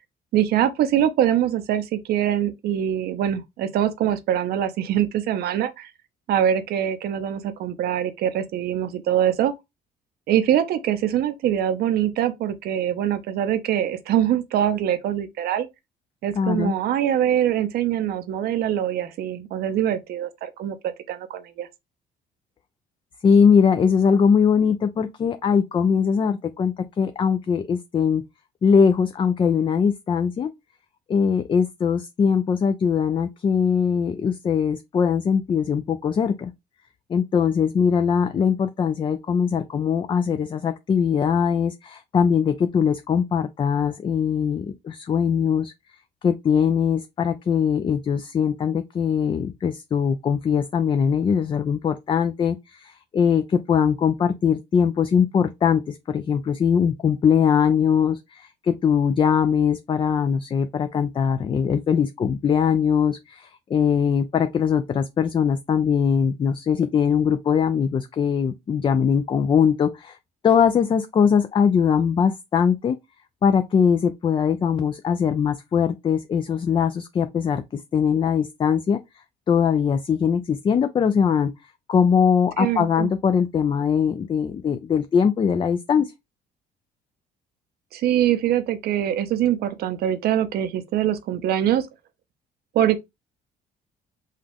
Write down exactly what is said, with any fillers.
Dije: "Ah, pues sí lo podemos hacer si quieren", y bueno, estamos como esperando la siguiente semana a ver qué qué nos vamos a comprar y qué recibimos y todo eso. Y fíjate que sí es una actividad bonita porque, bueno, a pesar de que estamos todas lejos, literal, es Claro. como: "Ay, a ver, enséñanos, modélalo", y así. O sea, es divertido estar como platicando con ellas. Sí, mira, eso es algo muy bonito porque ahí comienzas a darte cuenta que aunque estén lejos, aunque hay una distancia, eh, estos tiempos ayudan a que ustedes puedan sentirse un poco cerca. Entonces, mira la, la importancia de comenzar como a hacer esas actividades, también de que tú les compartas eh, sueños que tienes para que ellos sientan de que pues tú confías también en ellos, eso es algo importante, eh, que puedan compartir tiempos importantes, por ejemplo, si un cumpleaños, que tú llames para, no sé, para cantar el, el feliz cumpleaños, eh, para que las otras personas también, no sé, si tienen un grupo de amigos que llamen en conjunto. Todas esas cosas ayudan bastante para que se pueda, digamos, hacer más fuertes esos lazos que a pesar que estén en la distancia, todavía siguen existiendo, pero se van como Cierto. apagando por el tema de de de del tiempo y de la distancia. Sí, fíjate que eso es importante. Ahorita lo que dijiste de los cumpleaños, por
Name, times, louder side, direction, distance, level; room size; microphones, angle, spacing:
voice 1, 0.3-5.9 6.3-9.5 10.3-15.7 16.2-21.7 82.6-83.1 87.9-91.9 92.7-93.0, right 10 dB, 65° right, 0.7 m, -23 dB
voice 2, 16.4-16.7 23.2-28.2 28.6-30.5 31.1-36.5 37.1-45.7 46.2-70.2 70.4-73.0 73.4-79.0 79.5-81.5 81.9-86.1, left 7 dB, 30° left, 0.4 m, -21 dB
5.6 x 2.4 x 3.4 m
cardioid pair, 110°, 17 cm